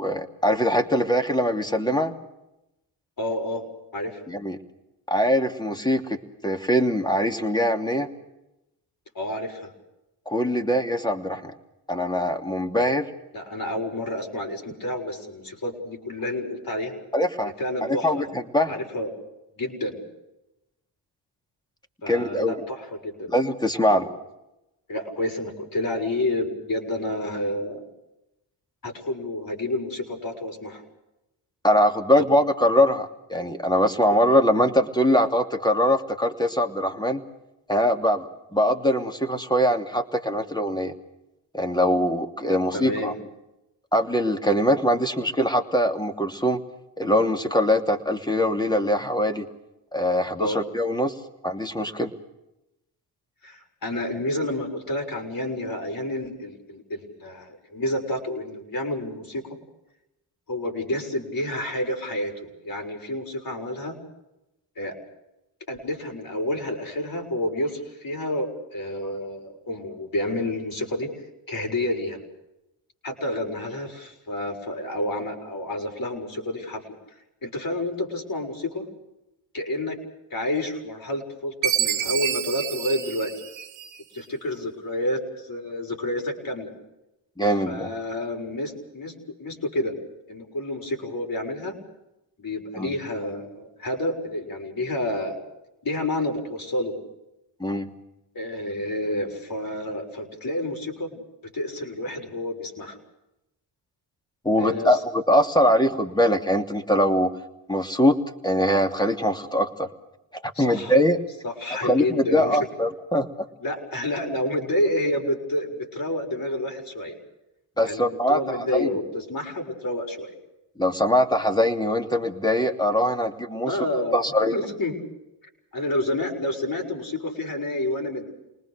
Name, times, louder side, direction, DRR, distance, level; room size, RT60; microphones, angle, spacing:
voice 1, 0.0-2.1 4.3-4.6 5.1-8.1 10.3-11.5 11.9-13.1 17.1-17.5 17.8-18.8 22.1-22.5 23.3-24.1 31.6-37.2 37.7-40.9 41.5-43.1 43.9-46.6 47.0-49.5 49.9-51.1 51.4-52.1 87.4-87.9 92.7-92.9 97.6-97.9 104.4-107.3 107.7-109.9 110.6-111.2 111.8-113.3 117.8-118.9 120.8-123.8 124.1-124.6, equal, 10° left, 5 dB, 2.9 m, -22 dB
voice 2, 3.2-3.6 3.9-4.2 9.1-9.7 13.3-16.9 17.4-18.2 18.7-19.1 19.6-20.0 22.0-23.3 24.1-24.2 24.9-27.8 28.8-30.8 32.2-32.3 42.4-43.2 50.4-50.6 53.4-59.4 60.5-64.0 64.8-64.9 65.7-71.1 71.5-72.2 73.0-76.8 77.4-78.9 79.5-80.0 80.3-83.3 84.1-86.7 87.4-89.1 89.4-89.9 90.3-91.8 92.4-95.4 95.8-96.9 98.3-101.2 101.5-103.0 104.6-105.0 110.5-110.9 111.4-112.6 113.6-117.2 117.8-120.3 123.6-124.2 124.4-124.9 125.7-128.3, left 1 dB, 50° left, 3 dB, 6.8 m, -29 dB
Chime, 81.6-84.2, right 10 dB, 80° right, 1.4 m, -28 dB
28.5 x 20.0 x 6.7 m, 0.92 s
cardioid pair, 60°, 44 cm